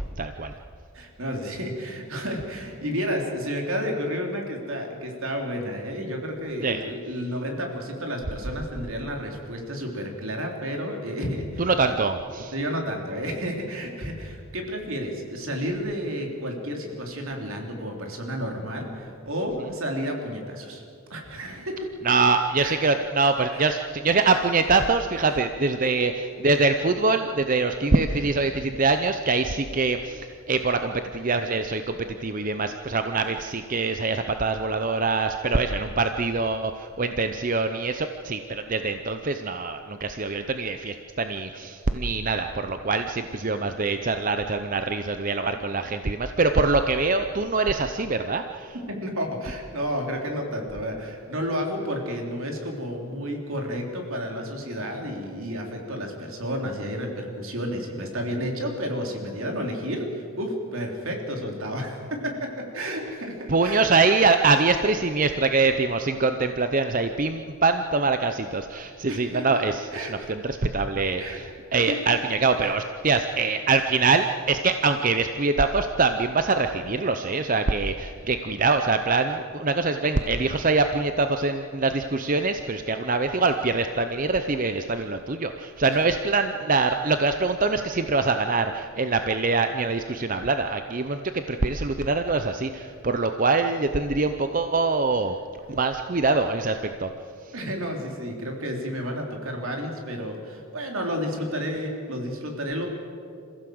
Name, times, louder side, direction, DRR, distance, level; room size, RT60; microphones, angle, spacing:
voice 1, 0.2-0.5 6.6-6.8 11.6-12.5 22.0-26.1 26.4-48.7 63.5-95.3 95.7-97.1 97.5-97.6, right 3 dB, 35° right, 7 dB, 0.7 m, -24 dB
voice 2, 0.9-12.0 12.5-20.8 21.1-21.8 22.6-22.8 23.2-23.3 23.5-23.6 48.9-63.9 69.1-69.6 69.9-70.3 71.2-71.4 71.7-72.0 72.6-72.7 97.5-102.9, equal, 70° right, 2 dB, 3.5 m, -31 dB
27.0 x 15.5 x 7.9 m, 2.5 s
head